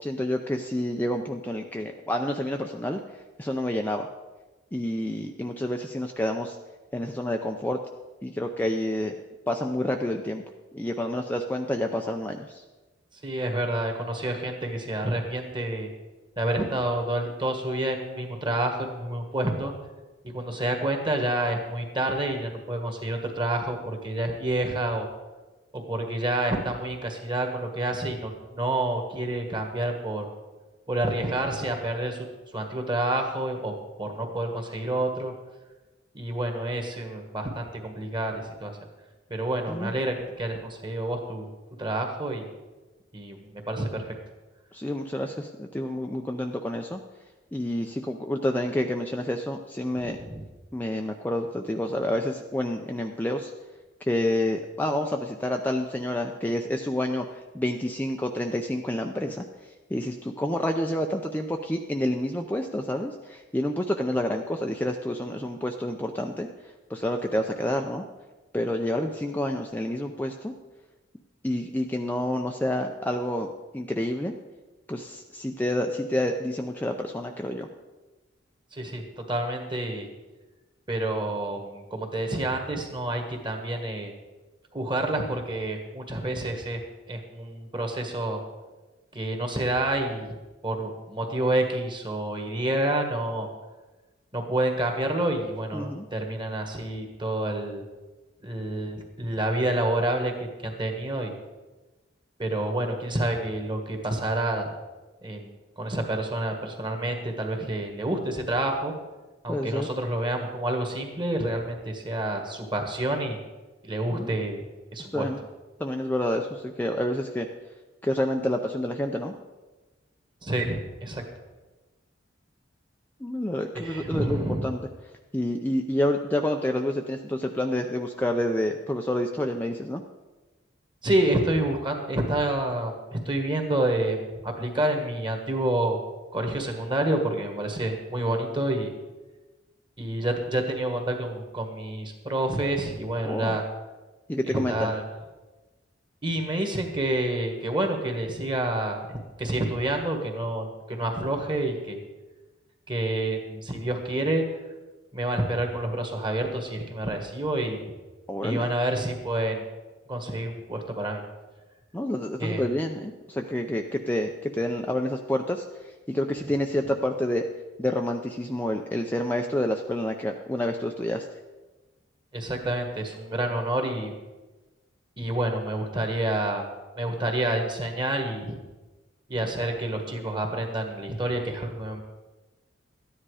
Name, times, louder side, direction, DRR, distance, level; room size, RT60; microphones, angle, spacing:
voice 1, 0.0-3.0 3.4-4.1 4.7-6.6 6.9-7.8 8.2-9.1 9.5-10.4 10.7-12.6 39.7-39.9 44.7-47.0 47.5-50.2 50.7-53.5 54.0-59.4 59.9-66.5 66.9-68.0 68.5-70.5 71.4-73.5 73.7-74.3 74.9-77.7 95.7-96.0 109.5-109.9 114.1-114.3 115.0-115.4 115.8-117.5 118.0-119.3 123.2-124.8 125.3-130.0 143.2-143.6 144.3-144.9 158.3-158.6 161.9-167.5 167.8-171.3, left 1 dB, 10° left, 3 dB, 0.5 m, -28 dB
voice 2, 13.2-15.9 16.4-19.7 20.3-25.1 25.7-30.3 30.9-32.2 32.5-33.7 34.0-35.3 36.1-38.7 39.3-41.5 41.8-42.5 43.1-43.4 43.7-44.1 50.0-50.4 78.7-80.1 80.9-84.1 84.7-86.8 87.1-88.4 89.1-90.3 90.6-93.5 94.3-97.8 98.4-101.3 102.4-104.7 105.2-108.9 109.4-113.4 113.8-114.6 114.9-115.3 120.4-121.2 123.8-124.7 131.0-136.0 136.3-138.9 140.0-143.6 144.5-145.0 146.2-152.0 152.9-154.4 155.1-157.9 158.4-159.7 160.1-161.2 162.4-162.6 172.3-174.1 175.2-176.7 177.0-178.6 179.3-182.0, right 1 dB, 25° right, 4 dB, 1.6 m, -28 dB
13.5 x 10.0 x 4.9 m, 1.2 s
head